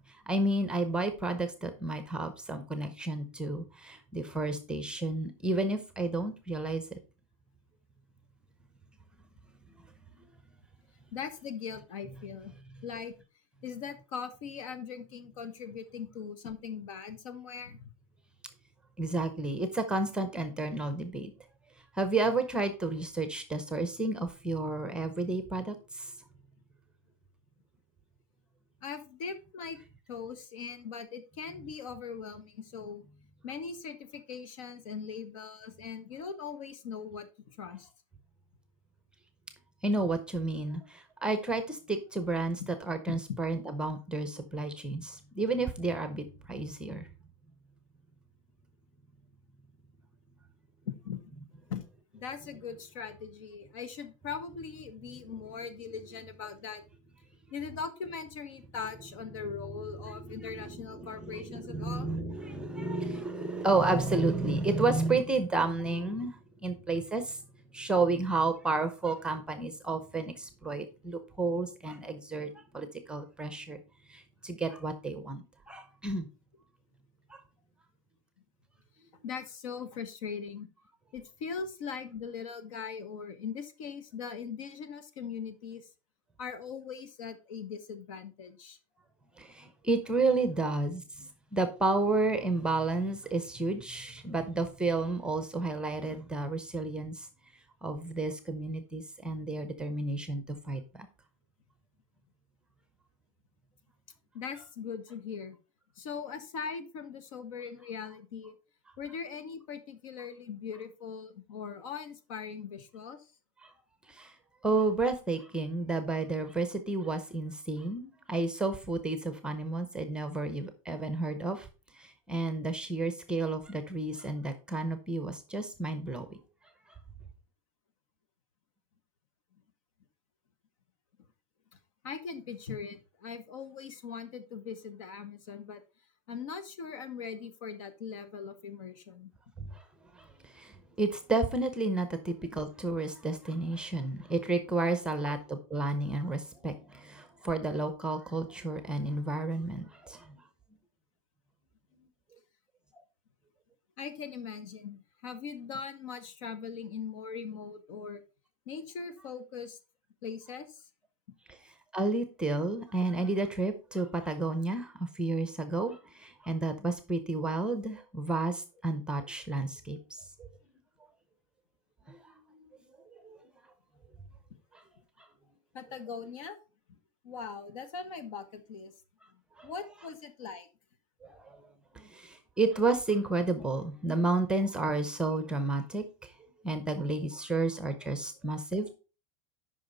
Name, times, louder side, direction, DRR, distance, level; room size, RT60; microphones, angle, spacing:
voice 1, 0.3-6.8 19.0-21.3 21.9-26.1 39.8-42.6 42.9-47.1 60.3-67.4 67.7-73.8 74.1-76.3 77.3-77.4 89.4-97.3 97.8-101.1 113.6-113.7 114.1-114.3 114.6-121.7 121.9-126.4 139.6-139.8 140.1-150.3 161.5-161.6 161.9-170.2 172.1-172.2 172.5-172.7 173.1-173.4 179.6-179.7 181.2-181.6 181.9-186.3 186.6-188.9, right 3 dB, 5° right, 8 dB, 0.7 m, -31 dB
voice 2, 11.1-12.5 12.8-13.1 13.6-17.9 28.8-29.8 30.1-33.1 33.4-37.9 42.6-42.7 43.1-43.4 50.8-51.2 51.7-51.8 52.1-56.8 57.5-62.1 79.2-80.7 81.1-85.9 86.4-88.8 90.6-90.7 104.3-105.6 106.0-108.5 109.0-113.3 132.0-135.8 136.3-139.3 154.0-158.2 158.7-159.8 160.2-160.9 174.5-174.6 175.7-176.6 177.2-178.9 179.6-180.7, left 6 dB, 75° left, 11 dB, 1.4 m, -40 dB
8.6 x 5.5 x 3.9 m, 0.33 s
supercardioid pair, 170°, 17 cm